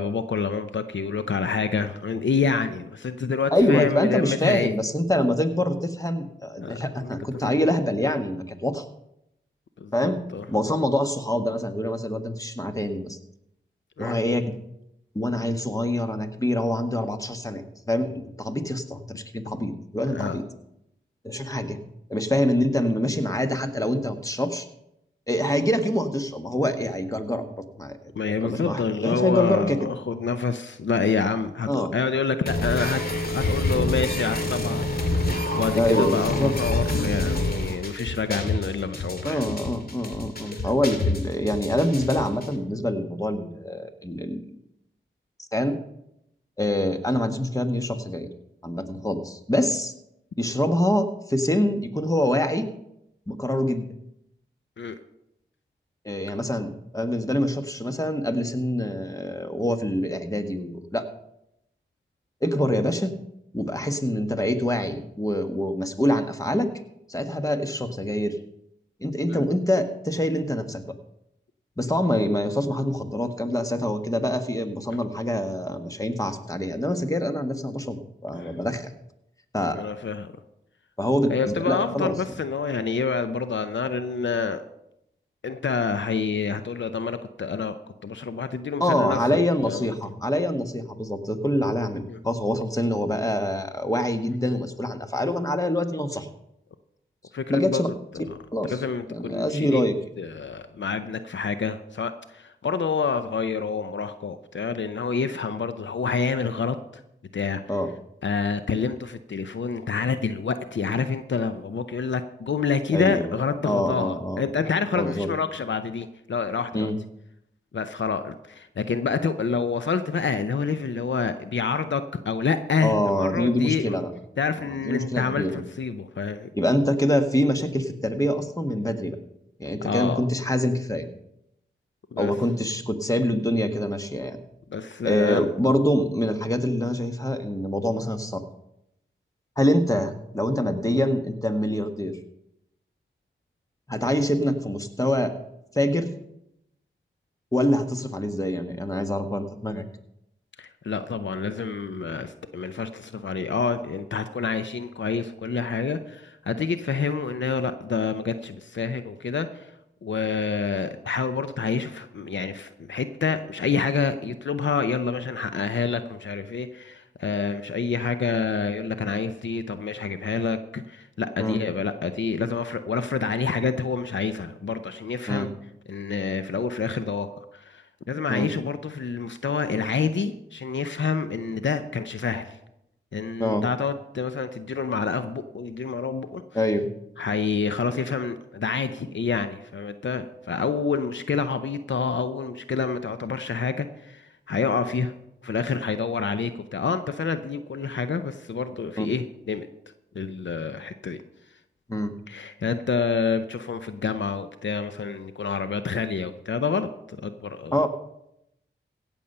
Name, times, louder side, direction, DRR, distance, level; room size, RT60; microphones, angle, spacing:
voice 1, 0.0-4.7 6.6-7.5 9.8-10.4 14.0-14.2 20.1-20.4 28.2-33.0 33.3-39.4 54.8-55.0 69.3-69.4 78.3-78.5 79.7-80.3 81.3-84.6 85.4-87.8 88.0-89.9 92.1-92.2 97.3-97.8 98.3-98.4 98.6-99.9 100.2-106.8 107.3-107.6 108.2-116.9 117.7-124.0 124.4-126.5 129.8-130.2 132.1-132.3 134.7-135.5 150.6-159.7 160.0-175.5 175.9-182.6 183.1-186.4 187.2-195.1 195.4-199.7 200.1-201.2 202.3-207.8, left 5 dB, 70° left, 11 dB, 0.7 m, -28 dB
voice 2, 3.5-8.9 9.9-10.2 10.5-13.2 14.0-14.4 15.1-17.6 17.9-20.4 21.2-21.8 22.1-24.7 25.3-27.5 27.8-28.0 28.3-29.8 31.7-31.9 35.8-36.5 39.2-44.6 45.5-45.8 46.6-48.3 48.6-49.9 50.4-52.7 53.3-53.9 56.0-61.0 62.4-63.2 63.5-66.7 67.1-68.4 69.0-70.9 71.8-78.9 79.5-79.8 81.0-82.1 88.8-96.3 97.5-97.9 98.5-98.7 99.1-99.9 107.7-107.9 112.9-113.3 113.6-114.4 114.9-115.3 116.7-117.0 122.8-124.1 124.8-125.6 126.5-129.2 129.6-131.1 132.2-134.4 135.0-138.4 139.6-142.1 143.9-145.3 145.7-146.1 147.5-149.8 171.4-171.6 175.3-175.5 178.3-178.5 183.4-183.6 186.5-186.9 199.0-199.1 201.9-202.1 207.7-207.9, left 1 dB, 15° left, 7 dB, 1.5 m, -25 dB
sound 1, 32.5-42.5, left 2 dB, 50° left, 2.2 m, -27 dB
16.5 x 7.2 x 5.5 m, 0.81 s
cardioid pair, 45°, 20 cm